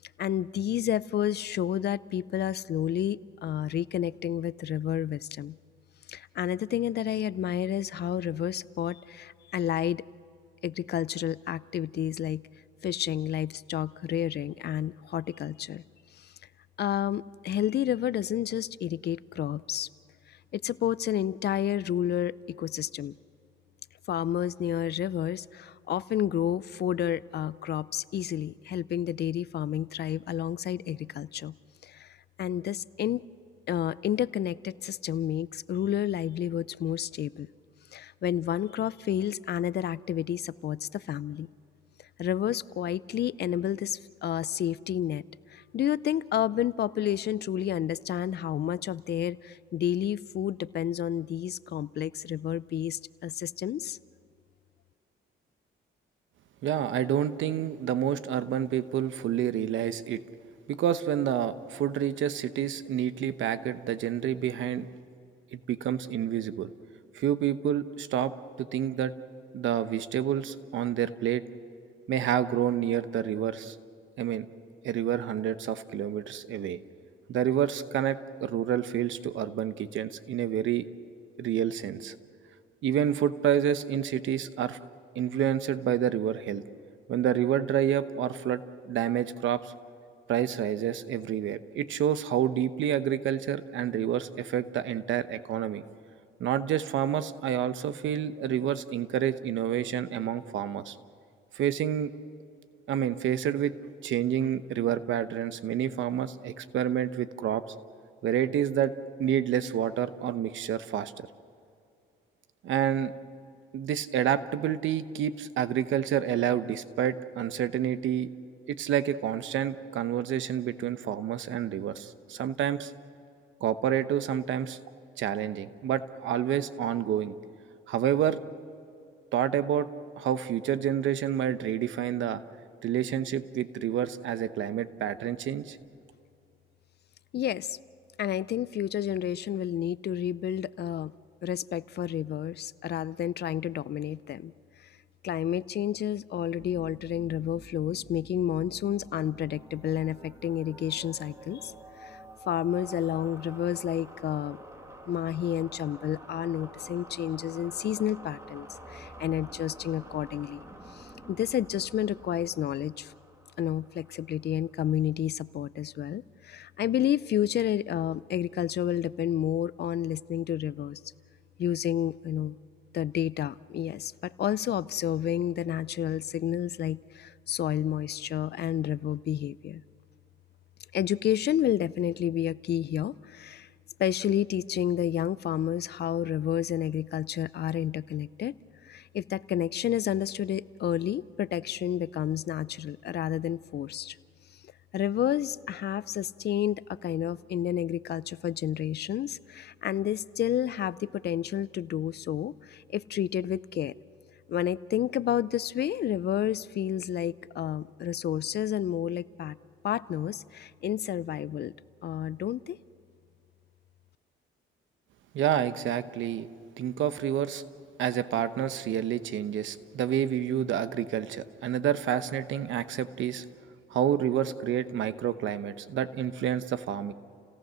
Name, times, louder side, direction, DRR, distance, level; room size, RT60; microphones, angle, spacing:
voice 1, 0.2-5.6 6.1-10.0 10.6-12.4 12.8-15.8 16.2-16.3 16.8-19.9 20.3-23.1 24.1-31.5 31.8-33.2 33.7-37.5 37.9-41.5 42.2-45.2 45.5-54.0 137.3-137.8 138.2-141.1 141.4-144.5 145.2-151.7 152.0-152.2 152.5-154.6 155.1-160.6 160.9-163.1 163.6-171.0 171.6-172.6 172.9-179.8 180.9-183.7 184.0-188.5 188.8-194.2 194.9-203.9 204.5-209.6 209.8-211.7 212.0-212.8, left 10 dB, 55° left, 19 dB, 0.5 m, -30 dB
voice 2, 56.6-60.2 60.7-64.9 65.5-66.7 67.1-68.3 68.6-69.1 69.5-71.4 72.1-73.8 74.2-74.5 74.8-76.8 77.3-80.9 81.4-82.2 82.8-84.8 85.1-86.6 87.1-89.7 90.3-95.8 96.4-101.0 101.5-102.1 102.9-103.7 104.0-107.6 108.2-108.9 109.2-111.1 112.6-113.1 113.7-118.3 118.7-122.9 123.6-124.8 125.2-127.4 127.9-128.4 129.3-129.9 130.2-132.4 132.8-135.8 215.3-216.5 216.8-217.6 218.0-223.4 223.9-227.1, right 10 dB, 75° right, 13 dB, 1.0 m, -28 dB
sound 1, 146.6-165.1, right 1 dB, 15° right, 2.5 m, -49 dB
30.0 x 17.5 x 6.4 m, 2.4 s
cardioid pair, 90°, 20 cm